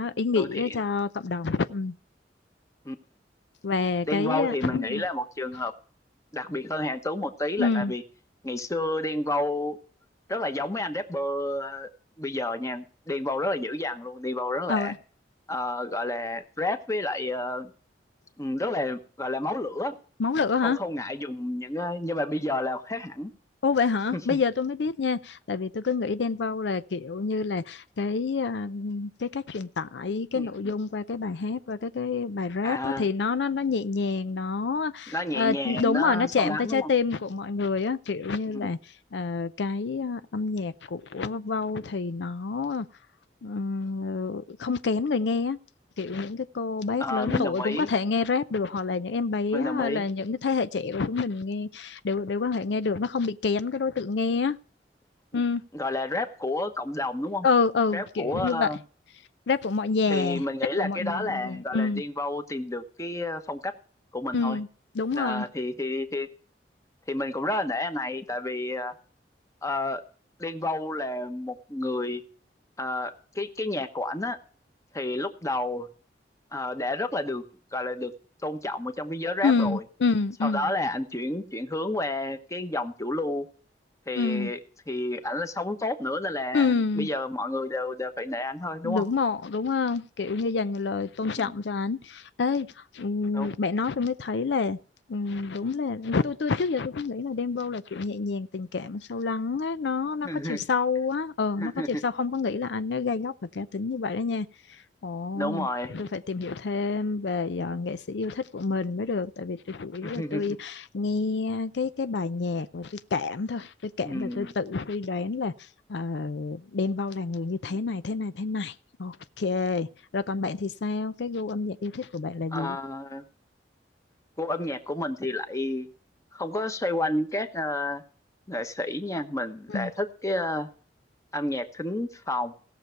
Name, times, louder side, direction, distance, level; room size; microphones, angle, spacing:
voice 1, 0.0-1.9 3.6-5.0 7.6-7.9 14.7-15.0 20.2-20.8 23.6-38.8 39.1-42.9 43.4-45.6 46.0-54.6 55.3-55.6 57.4-58.7 59.5-60.4 60.8-62.0 64.3-64.7 65.0-65.5 79.4-80.7 84.1-84.5 86.5-87.1 88.8-92.7 92.9-94.8 95.1-104.5 105.0-115.5 115.9-118.7 119.0-119.9 120.1-122.8 129.7-129.9, left 4 dB, 80° left, 0.5 m, -28 dB
voice 2, 4.1-5.7 6.3-8.0 8.4-9.8 10.3-11.9 12.2-14.9 15.5-17.7 18.4-20.0 20.6-23.3 24.1-24.4 30.3-30.5 32.6-33.1 35.1-36.9 38.5-38.7 47.0-47.9 49.5-50.0 55.7-57.5 57.9-58.8 60.1-63.7 64.1-64.6 65.1-66.3 67.1-68.9 69.6-70.0 70.4-72.2 72.8-74.4 74.9-75.9 76.5-77.4 77.7-78.1 78.4-79.8 80.4-83.5 84.1-84.6 84.9-89.0 93.3-93.5 100.2-100.6 101.6-102.0 105.3-106.1 110.0-110.6 114.0-114.5 117.7-117.8 122.5-123.2 124.4-125.9 126.3-128.0 128.5-130.7 131.3-132.5, left 2 dB, 20° left, 1.1 m, -30 dB
17.5 x 6.8 x 4.5 m
head